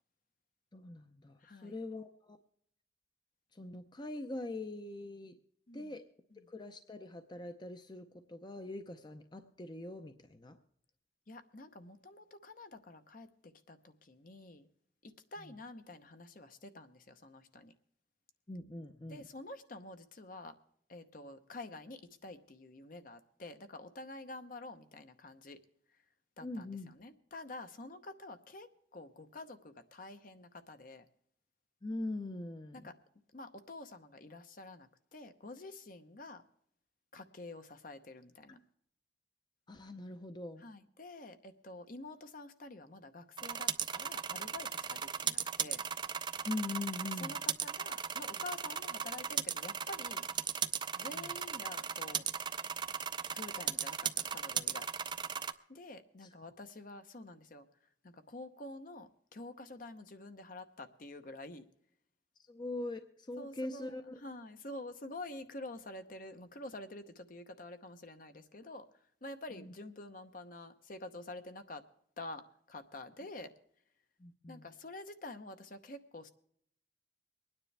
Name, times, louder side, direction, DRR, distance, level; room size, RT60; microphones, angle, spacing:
voice 1, 0.7-2.4 3.6-5.4 5.7-6.0 6.5-10.6 18.5-19.2 26.4-26.9 31.8-32.9 38.5-38.6 39.7-40.6 46.4-47.4 51.1-51.3 62.5-64.2 69.5-69.7 74.2-74.6, left 2 dB, 25° left, 8 dB, 0.6 m, -42 dB
voice 2, 1.4-1.8 5.7-6.0 6.3-6.5 11.3-14.7 15.0-17.7 19.1-20.5 20.9-25.6 26.4-31.1 32.7-33.0 33.3-36.4 37.1-38.6 40.6-45.8 47.0-50.3 51.0-52.3 53.3-54.9 55.7-57.7 58.0-61.7 63.4-68.9 69.2-71.8 72.2-73.5 74.5-76.3, left 2 dB, 50° left, 8 dB, 0.9 m, -48 dB
sound 1, 43.4-55.5, right 7 dB, 25° right, 0.5 m, -37 dB
23.5 x 9.8 x 3.3 m, 0.68 s
head